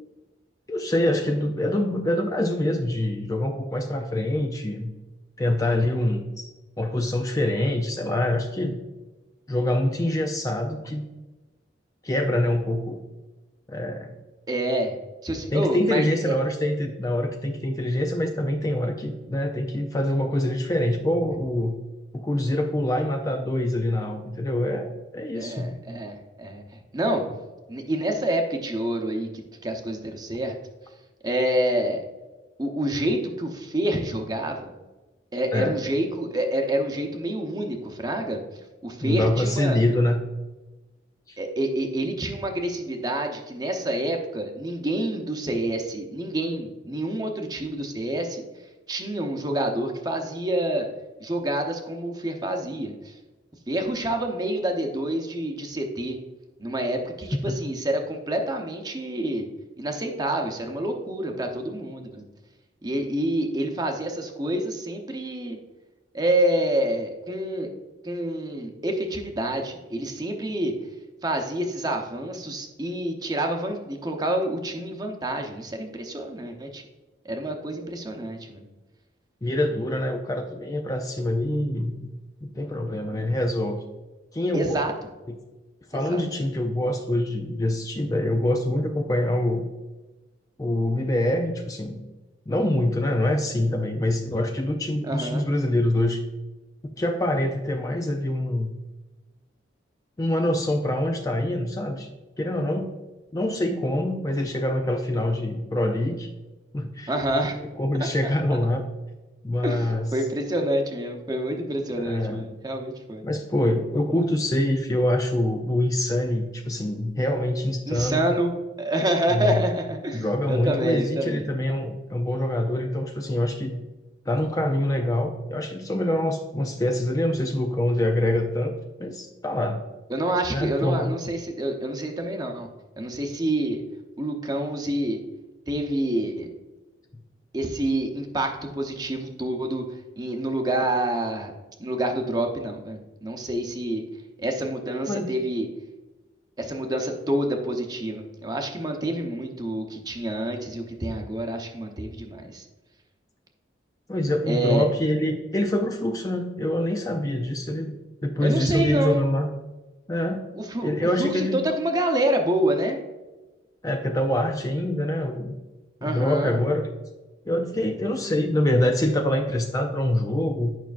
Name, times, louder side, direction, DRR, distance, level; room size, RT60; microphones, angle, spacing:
voice 1, 0.7-4.9 5.4-6.5 6.8-8.7 9.5-11.0 12.0-13.0 13.7-14.1 15.5-21.8 22.1-25.7 35.5-35.8 39.0-40.2 41.3-41.4 57.5-57.6 79.4-82.0 82.4-83.8 84.3-84.8 85.9-89.7 90.6-92.0 92.5-96.2 96.8-98.7 100.2-102.1 102.4-102.9 103.3-106.3 106.7-107.1 107.8-108.8 109.4-110.1 111.9-112.5 113.2-118.2 119.3-119.6 120.1-123.7 124.3-128.7 129.0-129.8 130.5-131.1 145.1-145.3 154.1-157.9 158.2-159.5 160.1-160.5 160.8-161.7 163.8-165.5 166.0-166.9 167.5-170.8, left 1 dB, 20° left, 4 dB, 0.4 m, -25 dB
voice 2, 14.5-14.9 15.2-16.4 25.3-27.2 27.7-29.3 29.6-30.5 31.2-32.0 32.6-34.7 35.3-38.4 38.8-39.8 41.4-48.4 48.9-50.9 51.2-53.1 53.7-56.2 56.6-59.5 59.8-62.2 62.8-65.6 66.1-67.7 68.0-70.7 71.2-76.8 77.2-78.6 84.5-84.9 85.9-86.2 95.1-95.5 107.1-107.6 108.0-108.3 109.6-113.3 117.9-118.5 118.8-121.5 130.1-132.7 133.0-133.8 134.2-135.2 135.7-136.5 137.5-139.8 140.2-141.5 141.8-144.0 144.4-145.7 146.6-152.6 154.4-154.9 158.4-159.3 160.7-160.9 161.2-163.0 166.0-166.6, right 1 dB, 20° right, 3 dB, 0.8 m, -27 dB
9.3 x 5.8 x 2.5 m, 1.1 s
head